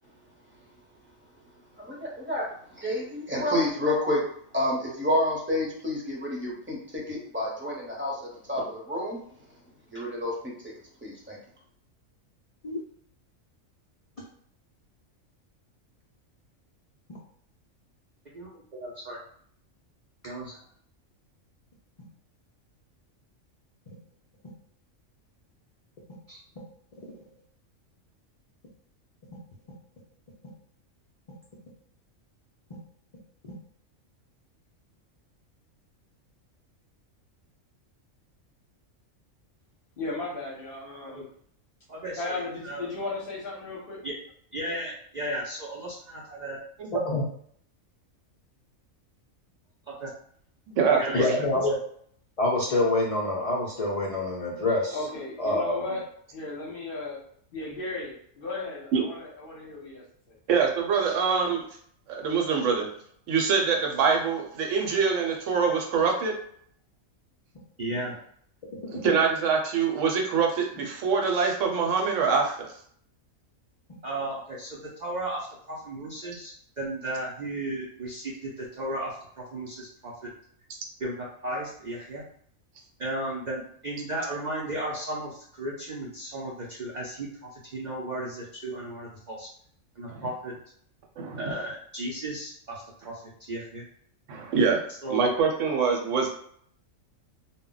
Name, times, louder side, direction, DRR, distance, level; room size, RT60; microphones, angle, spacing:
voice 1, 1.8-2.4 2.7-4.2 4.5-8.2 8.5-9.2 9.9-10.3 11.0-11.4, left 1 dB, 10° right, -5 dB, 0.6 m, -29 dB
voice 2, 18.3-19.2 20.2-20.6 41.1-41.3 41.9-42.9 44.0-44.1 44.5-46.6 49.9-50.1 51.0-51.3 67.8-68.1 74.0-79.2 79.5-80.3 81.0-82.2 83.0-89.5 90.0-90.5 91.3-93.2 93.5-93.9 95.0-95.3, right 1 dB, 60° right, -5 dB, 0.5 m, -35 dB
voice 3, 40.0-41.3 42.2-44.1 54.9-56.0 56.3-57.2 57.5-60.4, left 2 dB, 55° left, -2 dB, 0.7 m, -35 dB
voice 4, 46.9-47.2 51.1-51.7 52.4-55.0 55.4-55.8, left 2 dB, 75° left, -4 dB, 0.3 m, -26 dB
voice 5, 50.8-51.3 58.9-59.0 60.5-61.6 62.1-62.9 63.3-66.3 68.9-72.7 90.1-90.3 91.2-91.5 94.3-94.8 95.1-96.3, right 5 dB, 75° right, 1 dB, 0.9 m, -24 dB
2.2 x 2.1 x 3.8 m, 0.63 s
omnidirectional pair, 1.4 m